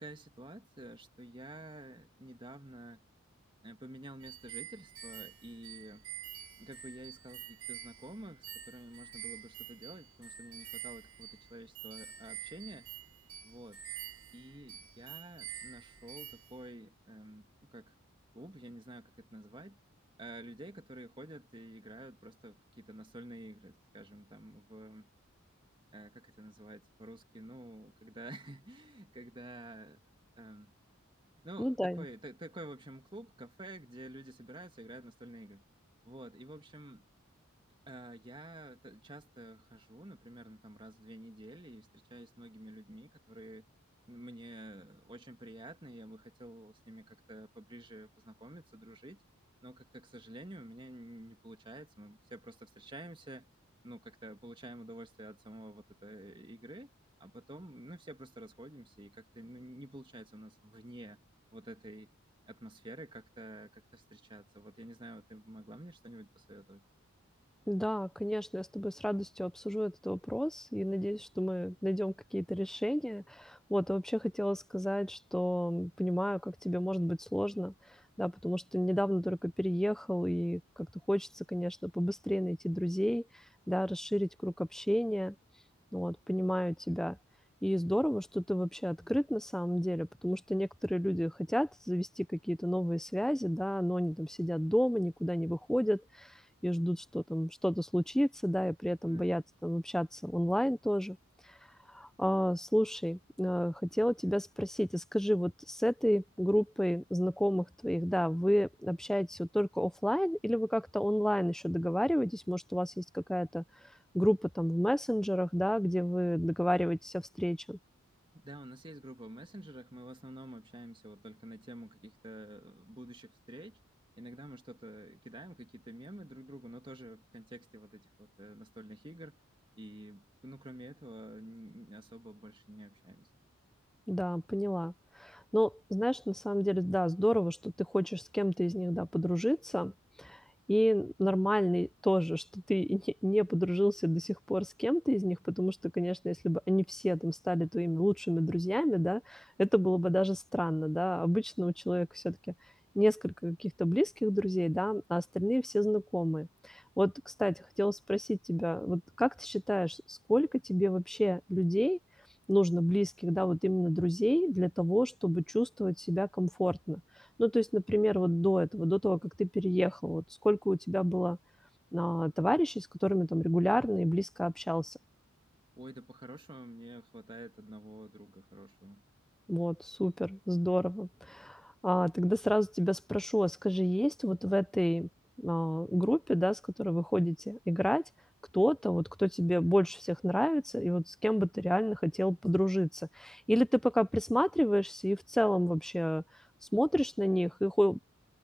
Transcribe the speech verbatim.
Такая ситуация, что я недавно, э, поменял место жительства, и как бы я искал каких-то знакомых, с которыми можно было бы что-то делать, потому что мне не хватало какого-то человеческого а, общения. Вот. И я нашел такой, эм, ну как клуб, я не знаю, как это назвать, э, людей, которые ходят и играют просто в какие-то настольные игры, скажем, там в э, как это называется по-русски, ну, когда, когда, эм, ну, Ну да. такой, та- такой, в общем, клуб, кафе, где люди собираются и играют в настольные игры. Вот, и, в общем, э, я т- часто хожу, например, ну, там раз в две недели и встречаюсь с многими людьми, которые мне очень приятны, я бы хотел с ними как-то поближе познакомиться, дружить, но как-то, к сожалению, у меня н- не получается, мы все просто встречаемся, ну, как-то получаем удовольствие от самого вот этой игры, а потом, ну, все просто расходимся, и как-то, ну, не получается у нас вне вот этой атмосферы как-то как-то встречаться. Вот я не знаю, вот ты могла мне что-нибудь посоветовать? Да, конечно, я с тобой с радостью обсужу этот вопрос и надеюсь, что мы найдем какие-то решения. Вот, а вообще хотела сказать, что м, понимаю, как тебе может быть сложно, да, потому что недавно только переехал, и как-то хочется, конечно, побыстрее найти друзей, да, расширить круг общения. Вот, понимаю тебя. И здорово, что ты вообще открыт на самом деле, потому что некоторые люди хотят завести какие-то новые связи, да, но они там сидят дома, никуда не выходят, и ждут, что там что-то случится, да, и при этом Мгм. боятся там общаться онлайн тоже. А, слушай, э, хотела тебя спросить, а скажи, вот с этой группой знакомых твоих, да, вы общаетесь вот только оффлайн или вы как-то онлайн еще договариваетесь? Может, у вас есть какая-то группа там в мессенджерах, да, где вы договариваетесь о встрече? Да, у нас есть группа в мессенджерах, мы в основном общаемся вот только на тему каких-то э, будущих встреч. Иногда мы что-то кидаем, какие-то мемы друг другу, но тоже в контексте вот этих вот э, настольных игр. И, ну, кроме этого, н- особо больше не общаемся. Да, поняла. Ну, знаешь, на самом деле, да, здорово, что ты хочешь с кем-то из них, да, подружиться. И нормальный тоже, что ты не не подружился до сих пор с кем-то из них, потому что, конечно, если бы они все там стали твоими лучшими друзьями, да, это было бы даже странно, да. Обычно у человека все таки несколько каких-то близких друзей, да, а остальные все знакомые. Вот, кстати, хотела спросить тебя, вот как ты считаешь, сколько тебе вообще людей нужно, близких, да, вот именно друзей, для того, чтобы чувствовать себя комфортно? Ну, то есть, например, вот до этого, до того, как ты переехал, вот сколько у тебя было, а, товарищей, с которыми там регулярно и близко общался? Ой, да по-хорошему мне хватает одного друга хорошего. Вот, супер, здорово. А, тогда сразу тебя спрошу, а скажи, есть вот в этой, а, группе, да, с которой вы ходите играть, кто-то, вот кто тебе больше всех нравится и вот с кем бы ты реально хотел подружиться? Или ты пока присматриваешься и в целом вообще смотришь на них и хо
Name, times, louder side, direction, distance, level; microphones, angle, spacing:
voice 1, 0.0-3.0 3.6-6.0 6.6-12.9 13.4-13.8 14.3-17.9 18.3-19.8 20.2-25.1 25.9-30.0 30.4-30.7 31.4-35.6 36.1-37.0 37.9-43.6 44.1-49.2 49.6-53.4 53.8-56.9 57.2-61.2 61.5-62.1 62.5-66.8 99.0-99.3 118.3-123.8 124.2-129.4 129.8-133.3 175.8-179.0, right 1 dB, 20° right, 2.0 m, -49 dB
sound 1, 4.2-16.7, right 11 dB, 85° right, 7.3 m, -47 dB
voice 2, 31.6-32.0 67.7-77.7 78.2-80.6 81.1-83.2 83.7-85.3 85.9-87.2 87.6-96.0 96.6-101.2 101.9-113.6 114.1-117.8 134.1-134.9 135.2-139.9 140.2-140.4 140.7-152.4 152.9-162.0 162.5-167.0 167.4-171.4 171.9-174.9 179.5-185.1 185.4-188.0 188.5-196.2 196.7-198.0, equal, ahead, 0.6 m, -30 dB
head